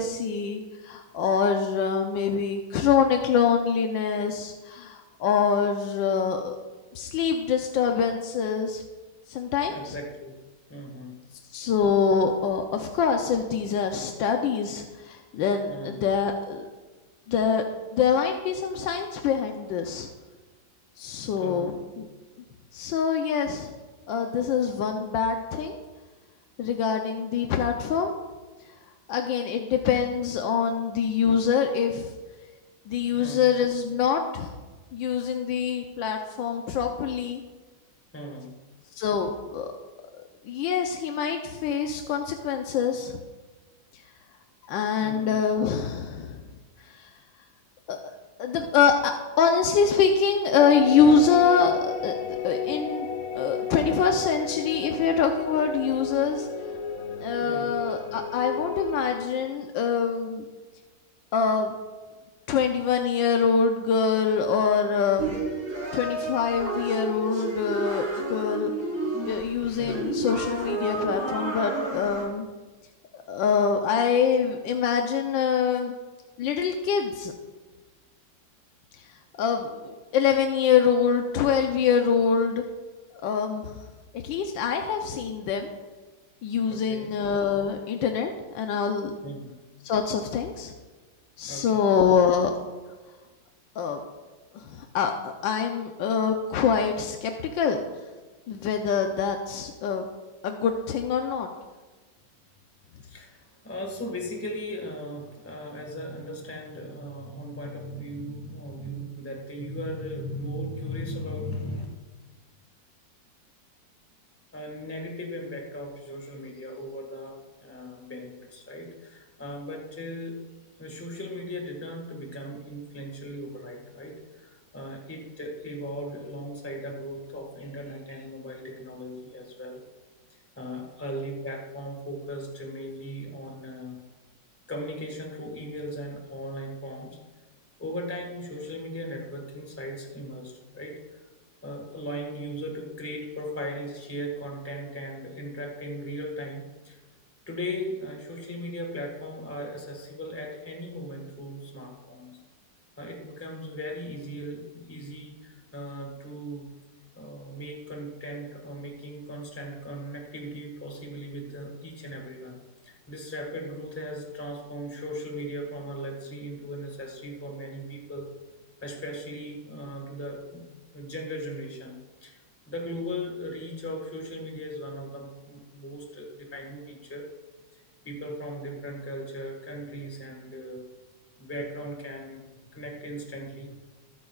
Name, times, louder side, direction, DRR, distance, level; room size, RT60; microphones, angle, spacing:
voice 1, 0.0-6.6 6.9-8.8 9.3-9.9 11.5-16.6 17.3-17.6 17.9-20.1 21.0-22.1 22.7-23.7 24.1-25.8 26.6-28.1 29.1-32.1 32.9-34.5 34.9-37.4 38.9-39.7 40.5-43.2 44.6-46.4 46.8-47.1 47.9-48.1 48.4-52.1 52.4-53.1 53.3-56.5 57.2-60.4 61.3-61.7 62.5-65.4 65.9-68.7 69.2-72.5 73.1-75.9 76.4-77.3 79.4-82.6 83.2-83.7 84.1-85.7 86.4-89.1 89.8-90.7 91.4-92.5 93.8-94.0 94.5-97.8 98.5-100.0 100.4-101.5, left 6 dB, 85° left, 4 dB, 1.5 m, -25 dB
voice 2, 9.7-10.3 10.7-11.2 15.7-16.0 21.4-21.8 33.2-33.5 38.1-38.6 45.0-45.4 57.4-57.8 69.8-70.1 86.6-87.1 89.2-89.5 91.5-91.9 103.0-111.8 114.5-120.4 120.8-129.8 130.6-134.0 134.7-137.2 137.8-141.2 141.6-147.0 147.5-152.4 153.0-156.7 157.1-168.3 168.8-170.7 170.9-172.3 172.7-177.3 177.7-177.8 178.0-180.9 181.4-182.4 182.7-183.9, equal, 10° left, 1 dB, 1.5 m, -37 dB
sound 1, 50.6-59.3, left 6 dB, 60° left, 1.0 m, -33 dB
sound 2, 65.2-72.2, right 2 dB, 50° right, 4.0 m, -31 dB
20.5 x 8.9 x 2.4 m, 1.3 s
omnidirectional pair, 2.0 m